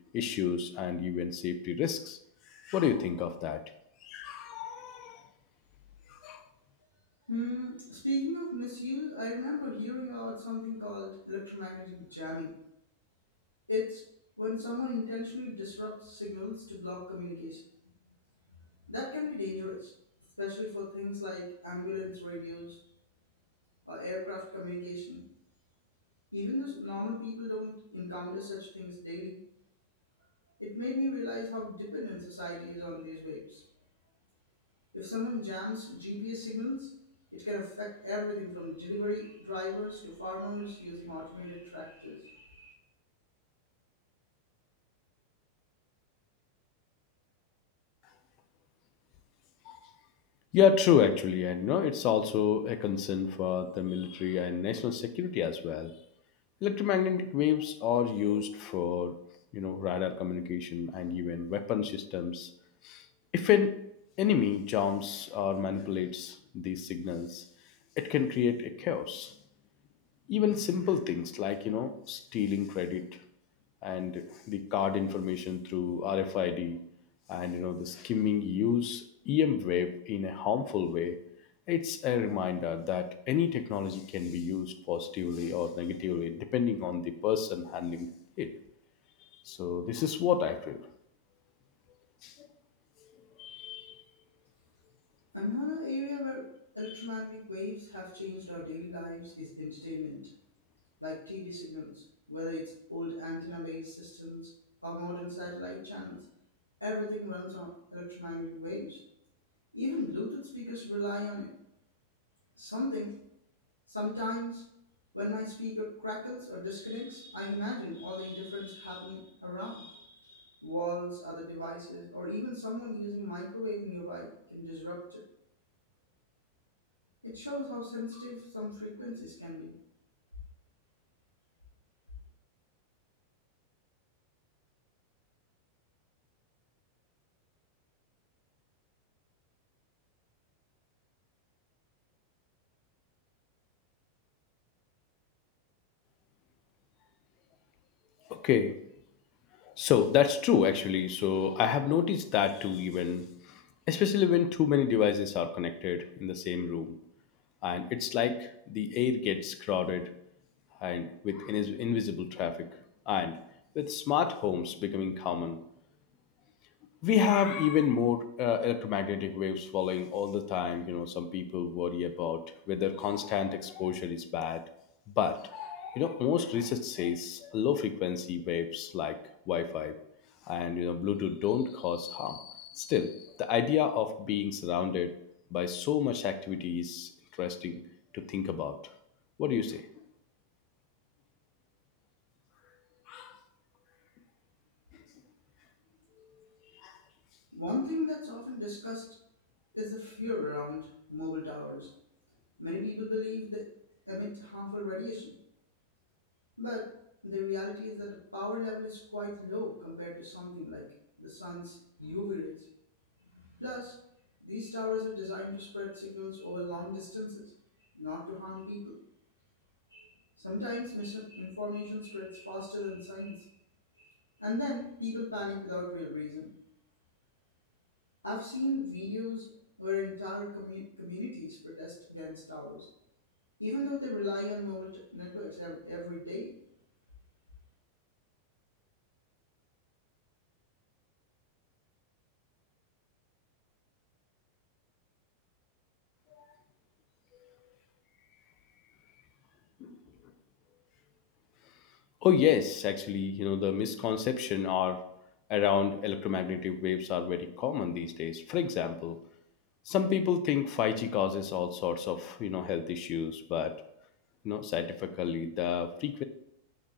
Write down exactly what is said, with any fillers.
issues and even safety risks. What do you think of that? Hmm, speaking of misuse, I remember hearing about something called electromagnetic jamming. It's when someone intentionally disrupts signals to block communication. That can be dangerous, especially for things like ambulance radios or aircraft communication. Even though normal people don't encounter such things daily, it made me realize how dependent society is on these waves. If someone jams G P S signals, it can affect everything from delivery drivers to farmers using automated tractors. Yeah, true actually, and you know it's also a concern for the military and national security as well. Electromagnetic waves are used for you know radar communication and even weapon systems. If an enemy jams or manipulates these signals, it can create a chaos. Even simple things like you know stealing credit and the card information through R F I D and you know the skimming use E M wave in a harmful way. It's a reminder that any technology can be used positively or negatively depending on the person handling it. So this is what I feel. Another area where electromagnetic waves have changed our daily lives is entertainment, like T V signals, whether it's old antenna based systems or modern satellite channels. Everything runs on electromagnetic waves. Even Bluetooth speakers rely on it. Something Sometimes when my speaker crackles or disconnects, I imagine all the interference happening around. Walls, other devices, or even someone using a microwave nearby can disrupt it. It shows how sensitive some frequencies can be. Okay, so that's true actually. So I have noticed that too, even especially when too many devices are connected in the same room. And it's like the air gets crowded and with inis- invisible traffic. And with smart homes becoming common, we have even more uh, electromagnetic waves falling all the time. You know, some people worry about whether constant exposure is bad, but you know, most research says low frequency waves like Wi-Fi and you know Bluetooth don't cause harm. Still, the idea of being surrounded by so much activity is interesting to think about. What do you say? One thing that's often discussed is the fear around mobile towers. Many people believe they emit harmful radiation, but the reality is that the power level is quite low compared to something like the sun's U V rays. Plus, these towers are designed to spread signals over long distances, not to harm people. Sometimes misinformation spreads faster than science, and then people panic without real reason. I've seen videos where entire commu- communities protest against towers, even though they rely on mobile t- networks ev- every day. Oh yes, actually, you know the misconception are around electromagnetic waves are very common these days. For example, some people think five G causes all sorts of you know health issues, but you know scientifically the frequent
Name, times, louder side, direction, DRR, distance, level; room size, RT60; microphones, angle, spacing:
voice 1, 0.1-2.2 2.6-3.6 4.0-5.2 6.1-6.4 49.7-49.8 50.5-55.9 56.6-59.2 59.5-62.5 62.8-63.1 63.3-63.7 64.2-67.4 68.0-69.3 70.3-73.0 73.8-76.8 77.3-81.2 81.7-88.1 88.4-88.5 89.4-90.8 92.2-92.3 93.4-94.0 96.8-97.0 148.3-148.7 149.7-153.6 153.9-157.0 157.6-160.1 160.8-162.7 163.1-163.4 163.7-165.6 167.0-172.4 172.7-174.6 175.2-179.2 179.5-180.0 180.4-185.1 185.5-187.7 188.1-188.8 189.4-189.9 193.1-193.4 196.8-197.0 249.8-250.0 252.2-255.0 255.5-259.2 259.9-263.7 264.4-266.2, left 8 dB, 40° left, 9 dB, 0.4 m, -30 dB
voice 2, 7.3-12.6 13.7-14.0 14.4-17.6 18.9-19.9 20.4-22.8 23.9-25.2 26.3-29.4 30.6-33.6 34.9-36.9 37.3-42.7 95.3-96.5 96.7-100.2 101.0-102.0 102.3-104.5 104.8-106.2 106.8-109.0 109.7-111.5 112.6-113.1 113.9-114.6 115.1-125.2 127.2-129.7 197.5-199.0 199.7-201.9 202.6-203.6 204.1-205.4 206.6-206.9 207.2-210.9 211.2-212.7 213.3-213.9 214.4-217.5 217.9-219.0 219.9-220.1 220.4-223.4 224.0-224.1 224.4-226.5 228.2-229.5 229.8-232.9 233.6-236.5, left 2 dB, 85° left, -6 dB, 0.8 m, -37 dB
5.0 x 3.1 x 2.7 m, 0.76 s
figure-of-eight pair, 90°, 0 cm